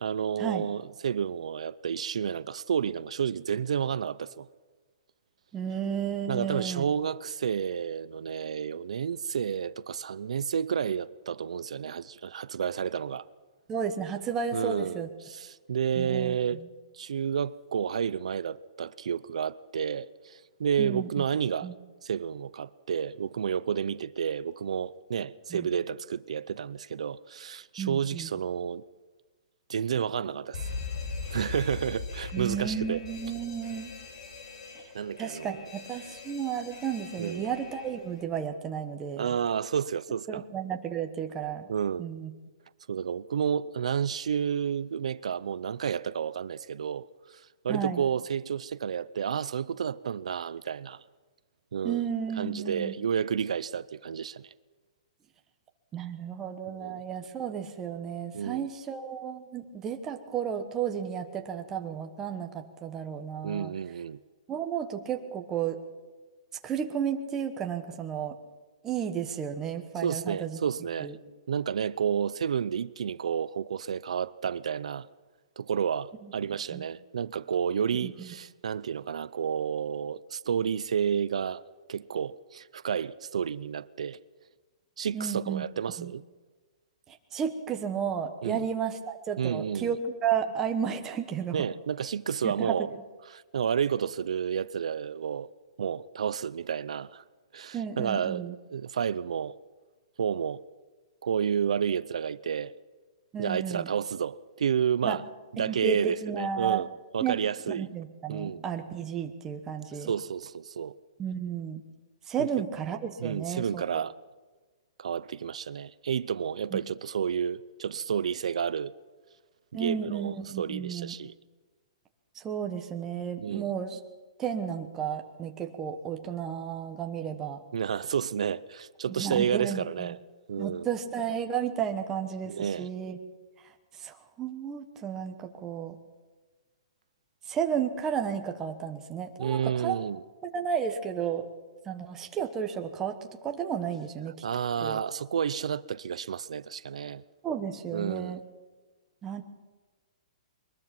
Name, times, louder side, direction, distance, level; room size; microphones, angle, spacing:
voice 1, 0.0-4.5 6.3-13.3 14.5-16.6 16.9-21.7 22.0-28.8 29.7-30.6 31.2-33.0 34.9-35.6 37.2-37.5 39.2-40.5 41.7-42.1 42.9-51.0 51.7-52.1 52.4-54.5 56.7-57.0 58.3-58.7 63.4-64.2 70.0-71.1 71.5-75.1 75.6-81.6 81.9-84.2 85.0-86.2 88.4-88.7 89.4-89.9 91.5-92.9 93.3-95.5 95.8-97.2 97.5-99.6 100.2-100.6 101.2-102.7 103.4-105.2 105.5-106.9 107.1-107.9 108.3-108.6 109.9-110.9 112.4-112.5 113.2-114.2 115.0-118.9 119.7-121.3 123.4-123.7 127.7-130.2 130.5-130.9 132.5-132.9 139.4-140.2 144.4-147.2 147.9-148.4, right 7 dB, 80° right, 0.6 m, -30 dB
voice 2, 5.5-6.8 13.7-15.1 16.0-16.6 20.8-21.2 21.6-21.7 25.5-25.7 27.8-28.3 32.3-33.9 35.2-39.3 40.3-41.7 42.0-42.3 47.7-48.0 51.8-52.9 55.9-63.7 64.5-65.8 66.6-68.3 68.8-70.6 71.0-71.2 76.2-76.3 76.7-76.8 78.0-78.3 85.1-85.6 86.0-86.1 87.1-91.7 92.4-92.9 97.7-98.5 103.3-103.9 105.0-105.2 105.6-106.8 107.2-110.1 111.2-111.8 112.3-113.8 116.7-116.8 119.7-121.1 122.3-124.0 124.4-127.6 129.1-130.1 130.6-133.2 134.0-136.0 137.5-140.0 140.4-141.4 141.8-143.2 143.4-144.3 144.8-145.0 147.4-148.4 149.2-149.4, right 8 dB, 10° right, 1.1 m, -33 dB
Alarm, 30.5-38.2, left 4 dB, 80° left, 5.2 m, -40 dB
22.5 x 20.5 x 6.0 m
hypercardioid pair, 175°, 3 cm